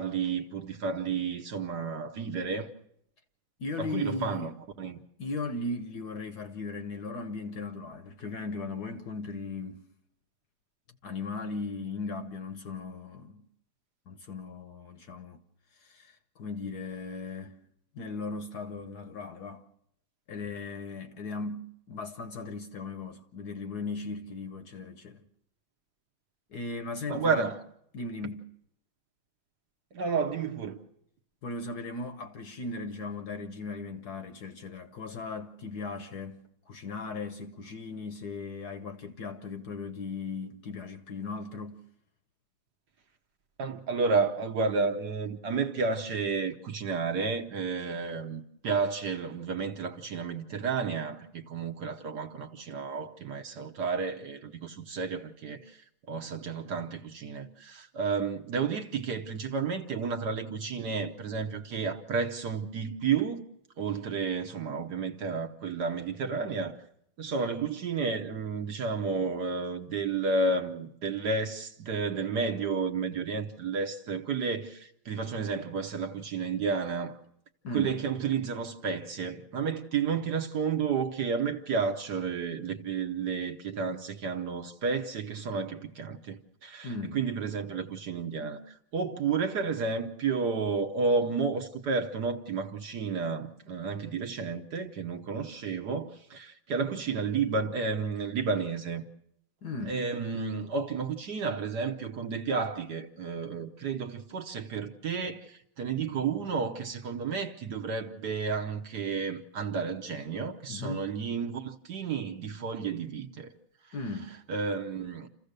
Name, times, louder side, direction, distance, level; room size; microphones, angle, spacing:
voice 1, 0.0-2.7 3.8-4.5 4.8-5.0 27.1-27.6 29.9-30.8 43.6-63.4 63.8-66.8 67.2-77.2 77.7-99.0 99.8-113.5 114.5-115.3, right 5 dB, 55° right, 1.3 m, -31 dB
voice 2, 3.6-4.6 5.2-9.9 11.0-13.4 14.1-15.4 15.7-17.6 17.9-19.6 20.3-25.2 26.5-27.5 27.9-28.4 31.4-41.8 77.6-77.9 86.8-87.2 99.6-100.0 110.7-111.1 113.9-114.3, left 3 dB, 55° left, 1.3 m, -37 dB
28.0 x 15.0 x 6.6 m
omnidirectional pair, 2.4 m